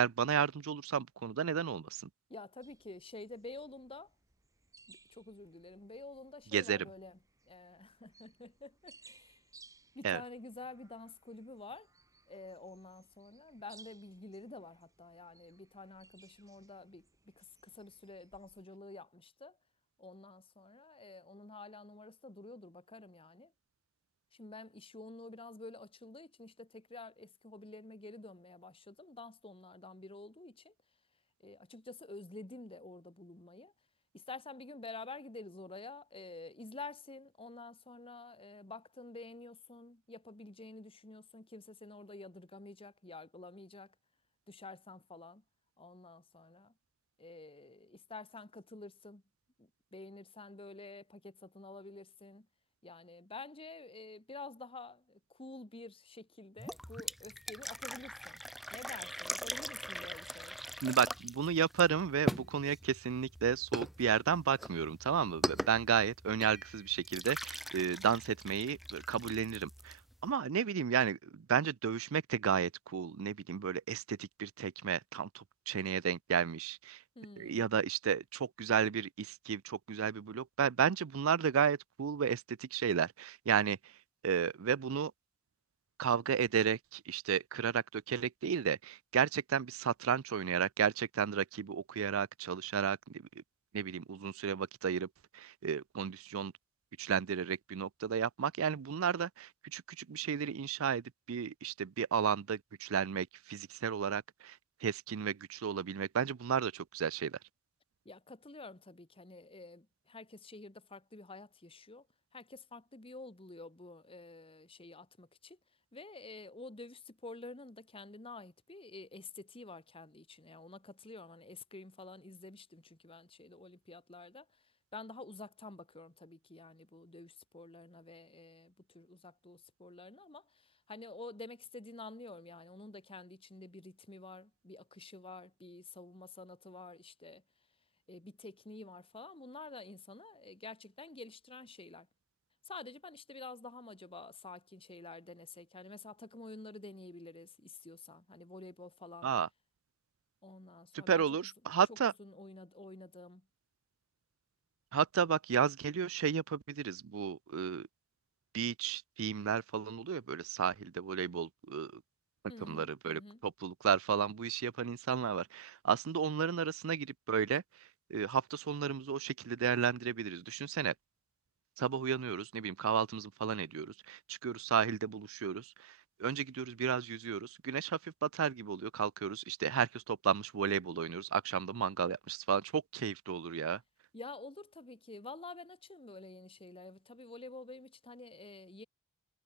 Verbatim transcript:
Eğer bana yardımcı olursan bu konuda neden olmasın? Ya tabii ki şeyde Beyoğlu'nda çok özür dilerim. Beyoğlu'nda şey var Gezerim. böyle e, bir Evet. tane güzel bir dans kulübü var. E, ondan sonra bende bilgileri de var hatta yani bir tane arkadaşım orada bir, bir kıs- kısa bir süre dans hocalığı yapmıştı. Ondan sonra e, onun hala numarası da duruyordur bakarım yani. Şimdi ben iş yoğunluğu biraz böyle açıldığı için işte tekrar eski hobilerime geri dönmeye başladım. Dans da onlardan biri olduğu için e, açıkçası özledim de orada bulunmayı. İstersen bir gün beraber gideriz oraya. E, izlersin. Ondan sonra e, baktın beğeniyorsun, yapabileceğini düşünüyorsun. Kimse seni orada yadırgamayacak, yargılamayacak. Düşersen falan. Ondan sonra e, istersen katılırsın. Beğenirsen böyle paket satın alabilirsin. Yani bence e, biraz daha cool bir şekilde bu öfkeni atabilirsin. Ne dersin? Yapabilir misin böyle bir şey? Şimdi bak bunu yaparım ve bu konuya kesinlikle soğuk bir yerden bakmıyorum, tamam mı? Ve Ben gayet önyargısız bir şekilde e, dans etmeyi kabullenirim. Ama ne bileyim yani bence dövüşmek de gayet cool. Ne bileyim böyle estetik bir tekme tam top çeneye denk gelmiş. Hmm. Ya da işte çok güzel bir iskiv, çok güzel bir blok. Ben, bence bunlar da gayet cool ve estetik şeyler. Yani e, ve bunu kavga ederek işte kırarak dökerek değil de gerçekten bir satranç oynayarak gerçekten rakibi okuyarak çalışarak ne, ne bileyim uzun süre vakit ayırıp e, kondisyon güçlendirerek bir noktada yapmak yani bunlar da küçük küçük bir şeyleri inşa edip bir işte bir alanda güçlenmek fiziksel olarak keskin ve güçlü olabilmek bence bunlar da çok güzel şeyler. Ya katılıyorum tabii ki hani e, herkes şehirde farklı bir hayat yaşıyor. Herkes farklı bir yol buluyor bu e, şeyi atmak için ve e, o dövüş sporlarının da kendine ait bir e, estetiği var kendi içine. Yani ona katılıyorum. Hani eskrim falan izlemiştim çünkü ben şeyde olimpiyatlarda. Ben daha uzaktan bakıyorum tabii ki yani bu dövüş sporlarına ve e, bu tür uzak doğu sporlarına ama hani o demek istediğini anlıyorum yani onun da kendi içinde bir ritmi var, bir akışı var, bir savunma sanatı var işte e, bir tekniği var falan. Bunlar da insanı e, gerçekten geliştiren şeyler. Sadece ben işte biraz daha mı acaba sakin şeyler denesek? Hani mesela takım oyunları deneyebiliriz istiyorsan. Hani voleybol falan. Aa, Ondan sonra süper ben çok olur. uzun çok Hatta uzun oynadı, oynadım. hatta bak yaz geliyor şey yapabiliriz bu e, beach team'ler falan oluyor ya böyle sahilde voleybol e, Hı hı takımları hı böyle hı. topluluklar falan bu işi yapan insanlar var. Aslında onların arasına girip böyle e, hafta sonlarımızı o şekilde değerlendirebiliriz. Düşünsene sabah uyanıyoruz ne bileyim kahvaltımızı falan ediyoruz. Çıkıyoruz sahilde buluşuyoruz. Önce gidiyoruz biraz yüzüyoruz. Güneş hafif batar gibi oluyor kalkıyoruz. İşte herkes toplanmış voleybol oynuyoruz. Akşam da mangal yapmışız falan. Çok keyifli olur ya. Ya olur tabii ki. Vallahi ben açığım böyle yeni şeyler. Tabii voleybol benim için hani e,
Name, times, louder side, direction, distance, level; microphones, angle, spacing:
voice 1, 0.0-2.1 6.5-6.8 10.0-10.2 60.8-77.0 77.4-83.8 84.2-85.1 86.0-93.0 93.4-93.5 93.7-95.1 95.3-96.5 97.0-107.4 149.2-149.5 150.9-152.1 154.9-157.9 158.5-162.0 162.6-167.6 168.1-170.9 171.8-183.8, right 7 dB, 85° right, 0.5 m, -33 dB
voice 2, 2.3-4.1 4.9-7.2 7.5-9.4 9.9-11.9 12.3-19.6 20.0-23.5 24.3-30.7 31.4-33.7 34.1-43.9 44.5-45.4 45.8-46.7 47.2-49.2 49.6-52.5 52.8-58.4 58.7-60.6 77.1-77.6 108.0-112.1 112.3-115.6 115.9-124.6 124.9-137.4 138.1-142.1 142.6-149.3 150.4-151.2 151.7-153.5 162.5-163.4 184.1-188.9, left 3 dB, 25° left, 1.5 m, -49 dB
sound 1, 2.6-18.6, right 3 dB, 15° right, 7.3 m, -63 dB
Indoor Wine Glasses Pour Water, 56.6-70.3, equal, ahead, 1.5 m, -41 dB
head